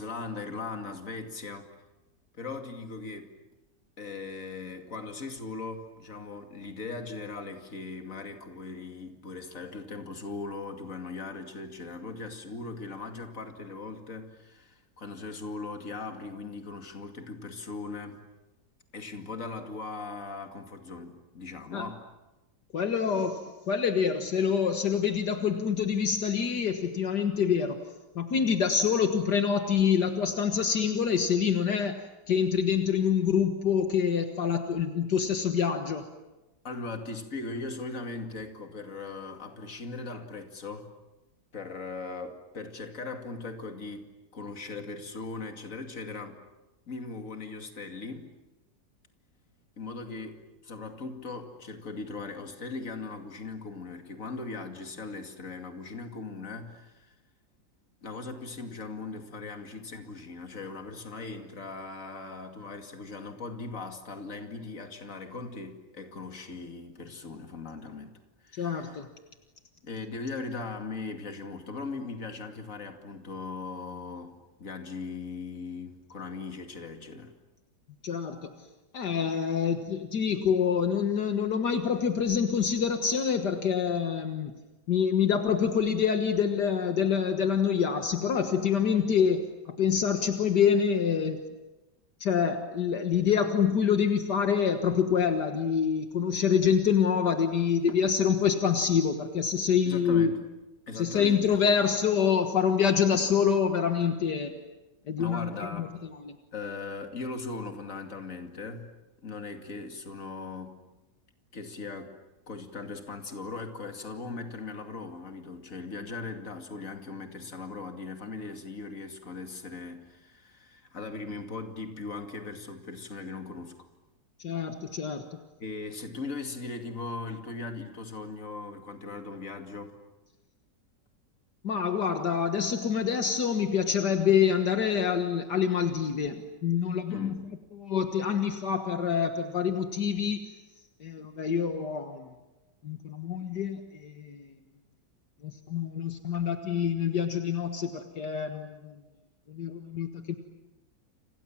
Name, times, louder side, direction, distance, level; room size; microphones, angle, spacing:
voice 1, 0.0-1.7 2.4-3.3 4.0-18.2 18.9-22.0 36.6-40.9 41.5-46.4 46.9-48.3 49.8-57.1 58.0-68.1 68.4-69.0 69.8-77.4 99.8-100.4 100.9-101.6 105.2-106.0 106.5-108.9 109.2-110.8 111.5-112.2 112.5-123.8 125.6-130.0 137.1-137.5, left 3 dB, 50° left, 2.7 m, -39 dB
voice 2, 22.7-27.9 28.2-36.1 68.5-69.1 78.0-78.7 78.9-84.5 84.9-91.4 92.2-100.3 100.9-104.6 105.1-106.3 124.4-125.4 131.6-140.4 141.0-142.3 142.8-144.6 145.4-149.0 149.5-150.4, left 7 dB, 70° left, 2.1 m, -26 dB
30.0 x 27.0 x 7.3 m
omnidirectional pair, 1.9 m